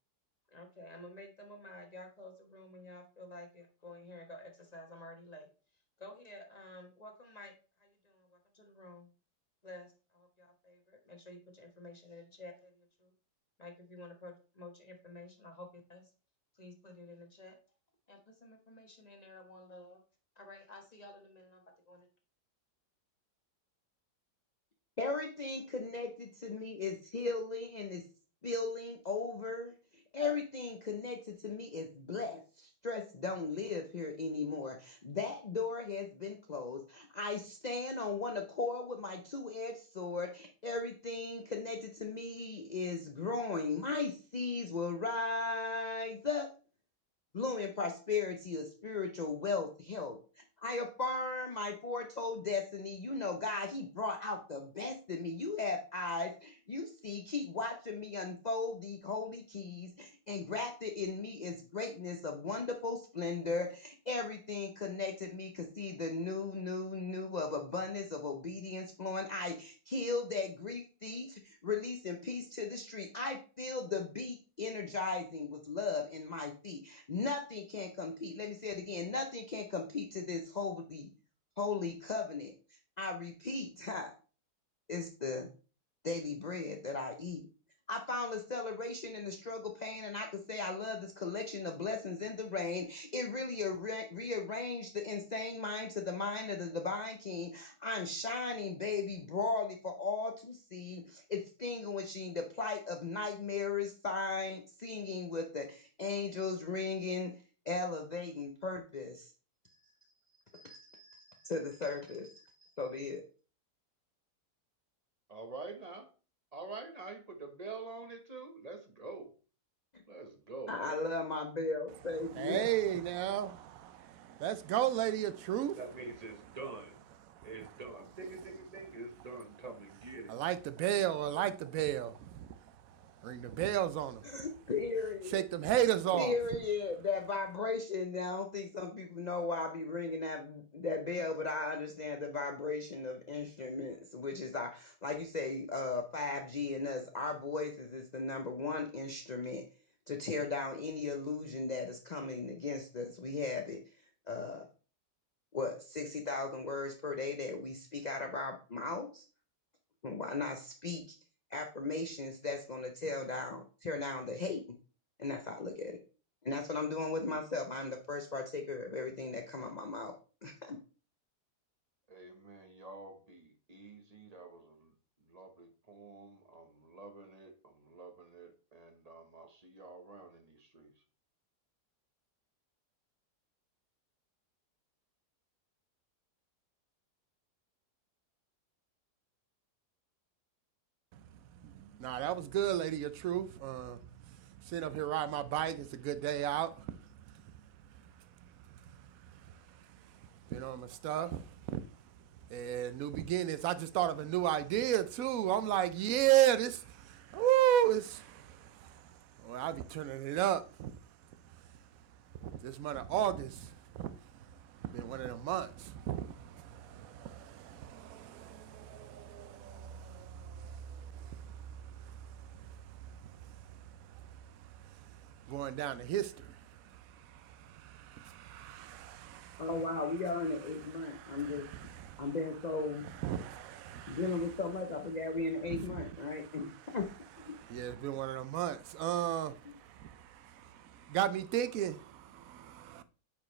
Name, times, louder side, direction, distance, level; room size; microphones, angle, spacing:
voice 1, 0.5-5.5 6.0-9.1 9.6-13.1 13.6-16.1 16.5-17.6 18.1-20.0 20.3-22.1, left 2 dB, 25° left, 1.3 m, -52 dB
voice 2, 25.0-28.0 28.4-46.5 47.3-50.2 50.6-81.1 81.6-82.5 83.0-84.1 84.9-85.5 86.0-87.4 87.9-107.3 107.7-109.3 110.5-113.2 119.9-120.0 120.7-122.7 134.2-135.4 136.1-149.6 150.1-153.8 154.3-154.7 155.5-159.2 160.0-161.0 161.5-164.6 165.2-166.0 166.4-170.1 170.4-170.8 229.6-231.7 232.2-233.1 234.1-237.1 237.4-237.5 239.6-239.8, left 3 dB, 55° left, 0.4 m, -37 dB
voice 3, 115.3-116.1 116.5-119.3 120.1-121.0 125.8-127.0 127.4-130.4 167.2-167.4 172.1-174.9 175.2-181.0, right 3 dB, 25° right, 1.0 m, -47 dB
voice 4, 122.4-125.8 127.3-127.5 130.3-132.5 133.2-134.3 135.3-136.3 191.6-194.0 194.4-197.3 198.8-198.9 199.9-200.0 200.5-201.8 202.5-210.9 212.4-223.8 224.1-229.6 231.2-232.3 233.2-234.3 235.7-236.0 237.5-243.0, right 12 dB, 65° right, 0.9 m, -34 dB
8.5 x 5.0 x 3.2 m
omnidirectional pair, 1.8 m